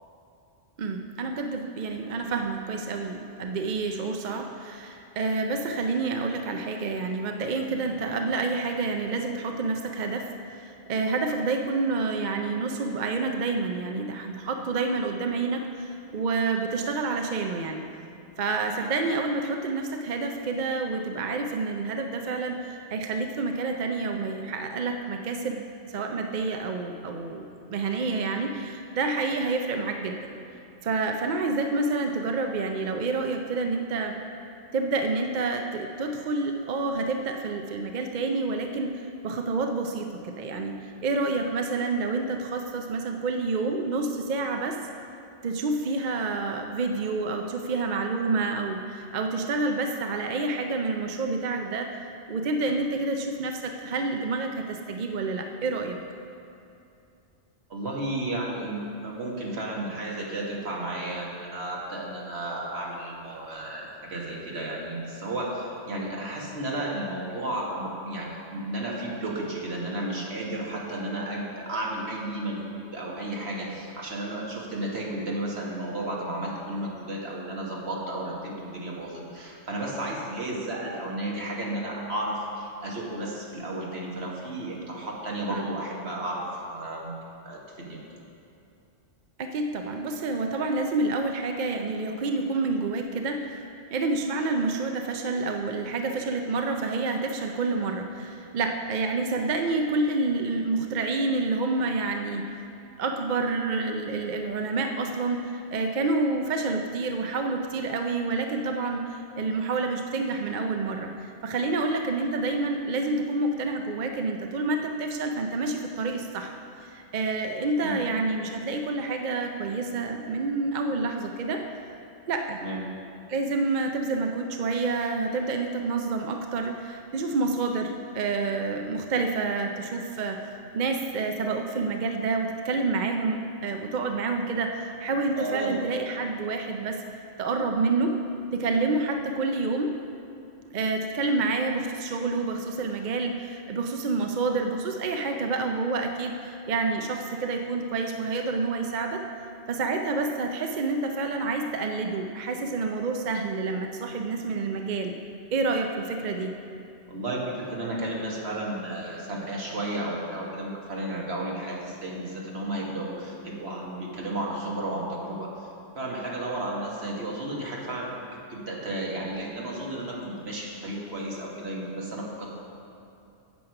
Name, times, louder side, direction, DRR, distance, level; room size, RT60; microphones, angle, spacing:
voice 1, 0.8-17.8 18.4-25.6 25.9-30.3 30.8-34.2 34.7-44.8 45.4-56.0 85.5-85.7 89.4-93.6 93.9-102.5 103.0-116.5 116.8-121.6 122.3-122.6 123.3-130.4 130.7-137.0 137.4-138.2 138.5-139.9 140.7-149.2 149.7-155.2 155.5-156.6, right 3 dB, 50° right, 4 dB, 0.6 m, -28 dB
voice 2, 57.7-87.2 87.5-88.0 117.8-118.1 122.6-122.8 135.4-135.8 157.1-165.7 166.0-172.5, right 1 dB, 70° right, -2 dB, 1.8 m, -33 dB
9.2 x 7.9 x 5.8 m, 2.6 s
omnidirectional pair, 1.1 m